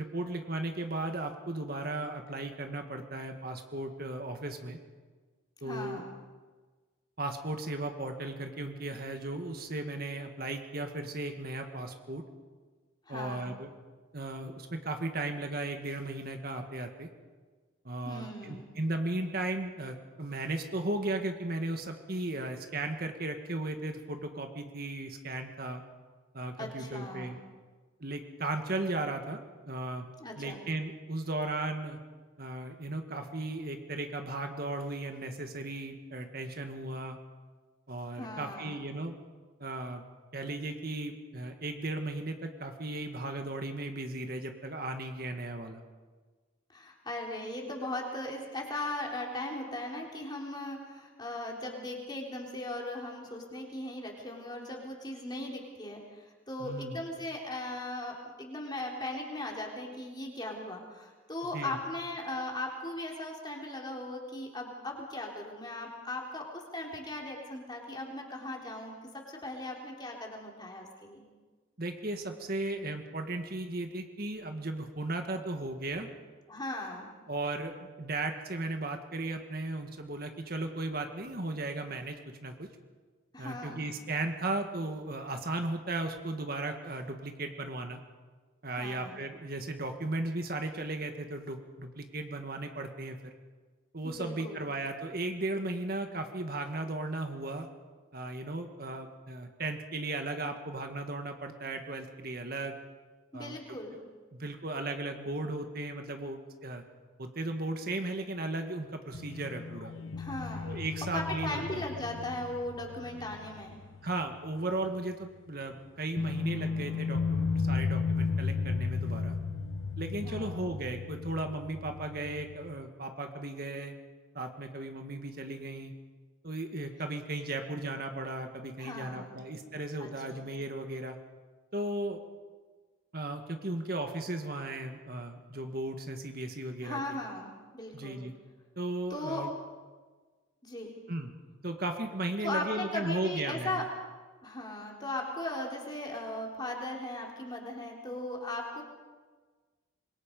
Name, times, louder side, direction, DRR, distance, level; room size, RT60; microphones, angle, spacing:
voice 1, 0.0-4.8 5.6-6.0 7.2-12.2 13.1-13.7 14.1-17.1 17.8-25.8 26.3-27.4 28.0-29.4 29.7-30.1 30.4-32.0 32.4-37.2 37.9-39.1 39.6-40.0 40.3-45.8 56.6-57.0 61.5-61.8 71.8-76.1 77.3-82.7 83.4-88.0 88.6-93.3 93.9-97.7 98.1-102.7 103.3-103.6 103.9-104.0 104.3-106.8 107.2-109.9 110.6-111.8 114.0-119.3 120.0-123.9 124.3-125.9 126.4-131.2 131.7-132.2 133.1-137.2 137.9-138.3 138.8-139.5 141.1-141.3 141.6-143.8, right 2 dB, 45° right, 5 dB, 1.7 m, -36 dB
voice 2, 5.6-6.1 13.1-13.6 18.0-18.7 26.6-27.4 30.2-30.6 38.1-38.8 46.7-71.3 76.5-77.1 83.3-83.9 88.7-89.2 94.0-94.6 103.3-104.0 110.2-110.7 111.1-113.8 120.2-120.8 128.8-129.4 130.0-130.1 130.3-130.4 136.8-138.2 139.1-139.5 140.6-140.9 142.4-143.8 144.4-148.8, left 1 dB, 20° left, 0 dB, 3.5 m, -38 dB
sound 1, 109.1-114.6 114.8-115.0 116.2-122.7, left 4 dB, 70° left, 1.1 m, -34 dB
26.0 x 22.5 x 5.3 m, 1.4 s
head